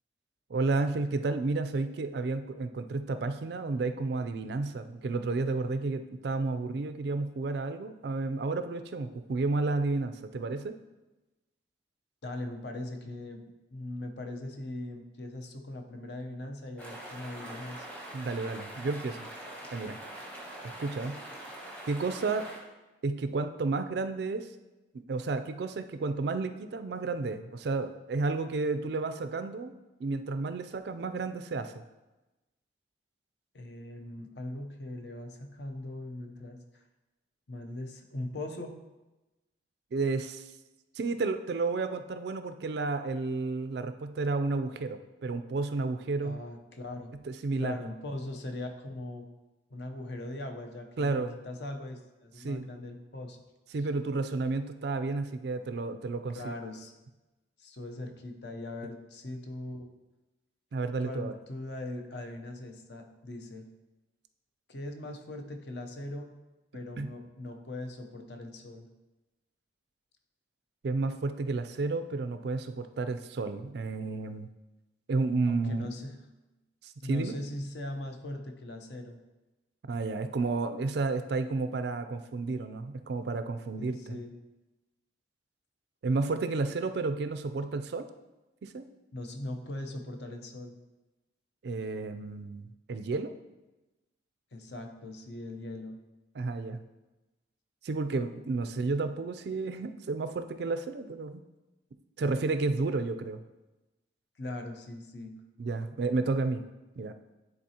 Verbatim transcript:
Hola Ángel, ¿qué tal? Mira, sabéis que había, enco- encontré esta página donde hay como adivinanza, que el otro día te acordé que estábamos aburridos y queríamos jugar a algo. A ver, ahora aprovechemos, pues juguemos a la adivinanza, ¿te parece? Dale, me parece que, me parece si empiezas tú con la primera adivinanza y a ver quién adivina más. Dale, dale, yo empiezo. Ya mira, escucha, ¿eh? ¿Qué cosa es que cuanto más grande es, o sea, qué cosa es que cuanto más le quitas, más grande es? O sea, es algo que tú le vas sacando y mientras más le sacas, más grande se hace. Em, algo que le vas sacando mientras más les... Un pozo. Es- sí, te, lo te lo voy a contar bueno porque la, el- la respuesta era un agujero, pero un pozo, un agujero, Ah, claro, este es claro, un similar. pozo sería como un agujero de agua, ya que le Claro, quitas agua y se hace más sí, grande el pozo. sí, pero tu razonamiento estaba bien, así que te lo, te lo considero. Claro, es- estuve cerquita y a ver Sí. si tú, A ver, dale tú a tú, ver. tú adi- adivinas esta. Dice, ¿qué es más fuerte que el acero, pero no, no puede soportar el sol? Que es más fuerte que el acero, pero no puede soportar el sol. Eh, es Aunque no sé, un... ¿Sí, no sé dime? si sea más fuerte que el acero. Ah, ya, es como, esa está ahí como para confundir, ¿o no? Es como para Sí, confundirte. sí, Es más fuerte que el acero, pero que no soporta el sol, dice. no, s- no puede soportar el sol. Eh, ¿el hielo? Exacto, sí, el hielo. Ah, ya. Sí, porque no sé, yo tampoco si soy más fuerte que el acero, pero se refiere a que es duro, yo creo. Claro, sí, sí. Ya, me, me toca a mí. Mira.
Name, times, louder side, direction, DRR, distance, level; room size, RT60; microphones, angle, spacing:
voice 1, 0.5-10.7 18.1-19.3 19.7-20.0 20.6-21.2 21.9-22.5 23.0-24.5 24.9-29.7 30.0-31.8 39.9-40.5 41.0-46.4 47.3-47.8 51.0-51.4 52.4-52.7 53.7-56.6 60.7-61.3 67.0-67.1 70.8-74.5 75.1-75.9 76.8-77.3 79.9-84.2 86.0-88.1 88.6-88.8 91.6-93.3 96.3-96.8 97.8-101.4 102.2-103.4 105.6-106.6 107.0-107.1, right 3 dB, 55° right, 10 dB, 0.4 m, -31 dB
voice 2, 12.2-13.4 13.7-17.9 33.5-36.8 37.5-38.7 46.2-47.1 47.6-49.3 49.7-53.4 56.3-56.9 57.6-59.9 61.0-63.7 64.7-66.4 66.7-68.9 75.4-76.1 77.0-79.2 83.8-84.3 89.1-90.8 94.5-96.0 98.6-98.8 104.4-105.3, left 1 dB, 60° left, 4 dB, 0.7 m, -40 dB
sound 1, 16.8-22.6, right 1 dB, 10° left, 0.9 m, -44 dB
10.0 x 4.0 x 2.8 m, 1.1 s
head